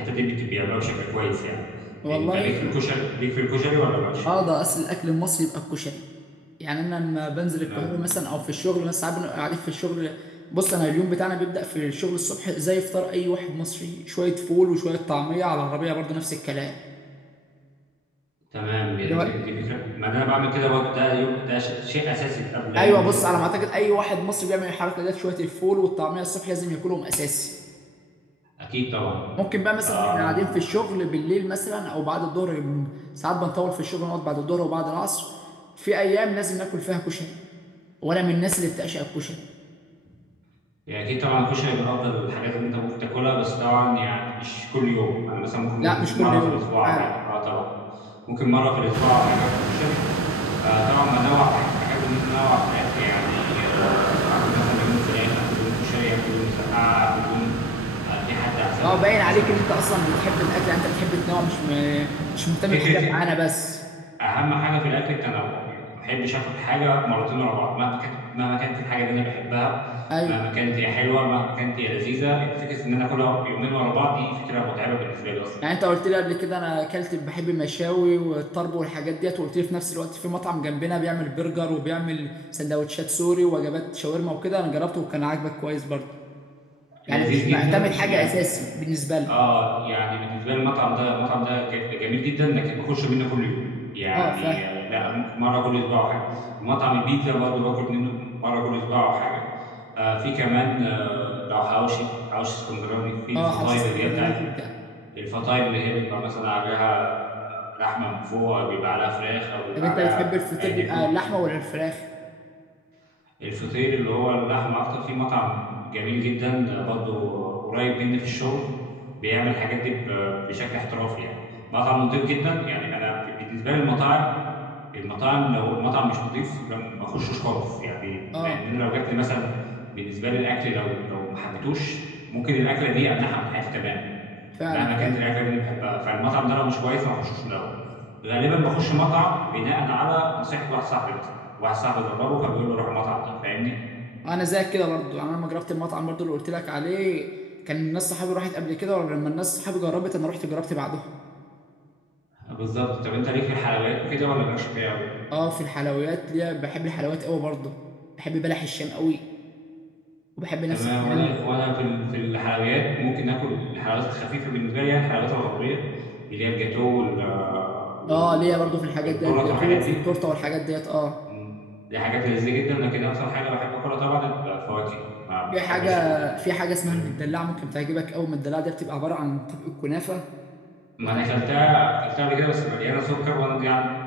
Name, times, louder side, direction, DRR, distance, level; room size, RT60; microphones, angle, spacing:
voice 1, 0.0-1.6 2.1-4.3 7.6-7.9 18.5-23.2 28.6-29.2 29.8-30.3 40.9-47.6 48.3-50.0 50.6-57.5 58.0-59.5 62.7-63.0 64.2-69.7 70.3-75.5 87.1-88.3 89.3-93.6 93.9-96.2 96.6-99.4 99.9-104.3 105.1-110.2 110.6-111.0 113.4-115.6 115.9-118.6 119.2-121.3 121.7-124.3 124.9-129.5 129.9-132.0 132.3-134.0 134.7-137.7 138.2-141.2 141.6-143.7 152.4-155.0 160.7-165.8 166.3-168.7 169.0-169.9 171.3-171.4 171.9-175.0 175.2-175.9 176.8-177.0 181.0-183.9, equal, 50° right, -3 dB, 3.4 m, -24 dB
voice 2, 2.0-2.6 4.3-6.0 6.6-16.8 19.0-19.3 22.8-27.5 29.4-35.3 35.8-37.4 38.0-39.4 45.8-47.1 58.8-63.8 70.1-70.4 75.6-86.1 87.1-89.3 94.1-94.7 103.3-104.7 109.8-112.0 128.3-128.6 134.6-135.2 144.2-147.3 147.7-151.1 155.3-157.8 158.2-159.3 160.4-161.3 168.1-171.2 175.5-180.3 181.0-181.3, equal, 5° right, 3 dB, 0.5 m, -25 dB
sound 1, 48.9-62.8, right 3 dB, 75° right, 0.7 m, -26 dB
26.0 x 14.5 x 3.6 m, 2.2 s
head